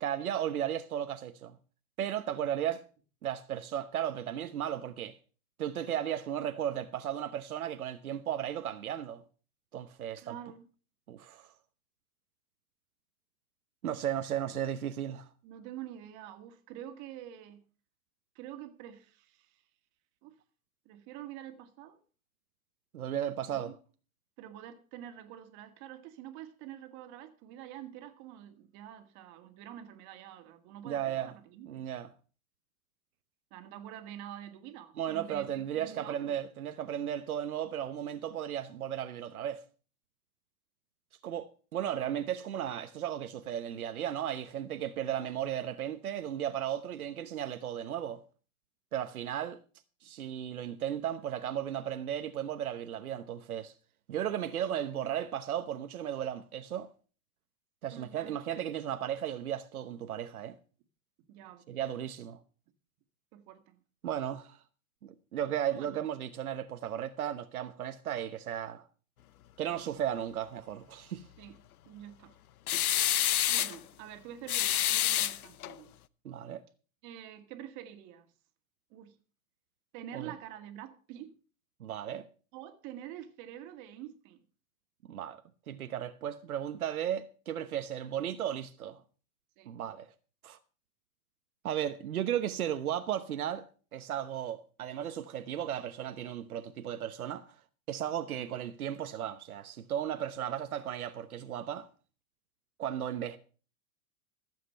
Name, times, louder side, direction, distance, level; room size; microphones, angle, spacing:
voice 1, 0.0-1.6 2.0-2.8 3.2-5.2 5.6-9.2 9.7-10.4 11.1-11.5 13.8-15.3 22.9-23.7 30.8-31.3 31.7-32.1 35.0-39.6 41.2-48.2 48.9-49.6 50.0-53.7 54.1-56.9 57.8-60.6 61.7-62.4 64.0-64.6 65.0-68.9 69.6-71.2 76.2-76.6 80.1-80.3 81.8-82.3 85.0-85.4 85.7-89.0 89.7-90.1 90.4-90.6 91.6-93.7 93.9-97.6 97.9-101.9 102.8-103.4, right 10 dB, 85° right, 1.0 m, -35 dB
voice 2, 10.2-10.7 15.4-17.6 18.4-19.6 20.2-20.3 20.9-22.0 23.5-23.8 24.4-31.8 33.5-36.4 57.9-58.4 61.3-61.7 63.3-63.8 65.7-66.0 69.7-70.0 71.4-71.6 71.9-72.4 73.5-75.9 77.0-78.3 78.9-79.2 79.9-81.4 82.5-84.4 89.6-89.7 98.4-98.6, right 11 dB, 40° right, 2.0 m, -47 dB
sound 1, 72.7-73.8 74.5-75.7, left 12 dB, 85° left, 0.7 m, -28 dB
14.5 x 7.6 x 5.6 m
hypercardioid pair, 120°, 42 cm